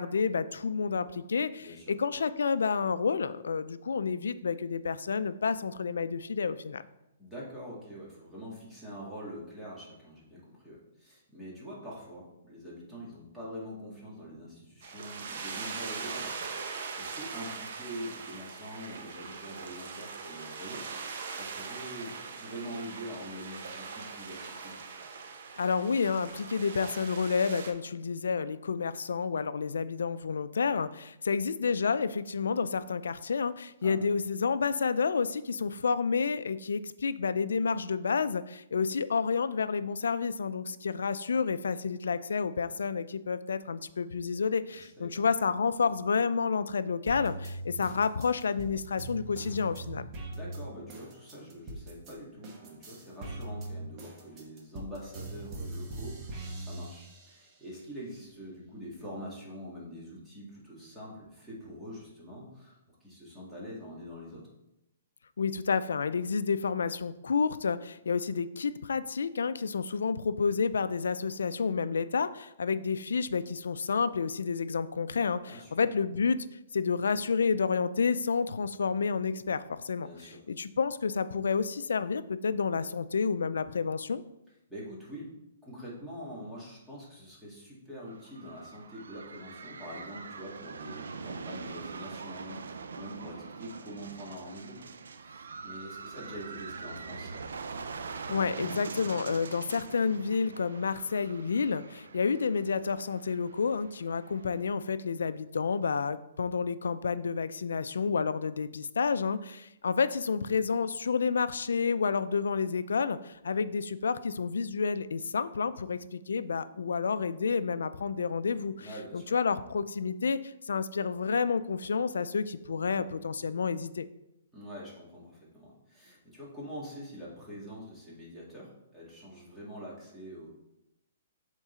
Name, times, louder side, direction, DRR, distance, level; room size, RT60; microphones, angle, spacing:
voice 1, 0.0-6.8 25.6-50.1 65.4-80.1 80.5-84.2 98.3-118.9 119.1-124.1, left 5 dB, 90° left, 14 dB, 0.4 m, -30 dB
voice 2, 1.6-1.9 7.2-24.8 33.8-34.1 44.7-45.2 50.3-64.5 75.5-75.9 80.0-80.4 84.7-94.9 95.2-97.4 118.8-119.3 122.8-122.9 124.5-130.5, equal, 5° right, -7 dB, 2.0 m, -45 dB
sound 1, 14.8-27.7, right 5 dB, 60° right, 0.9 m, -41 dB
sound 2, 47.1-52.1 52.4-57.6 58.1-59.1, right 2 dB, 25° right, 1.2 m, -41 dB
sound 3, 88.1-104.7, right 5 dB, 85° right, 0.5 m, -43 dB
7.2 x 3.8 x 4.4 m, 0.87 s
hypercardioid pair, 155°, 0 cm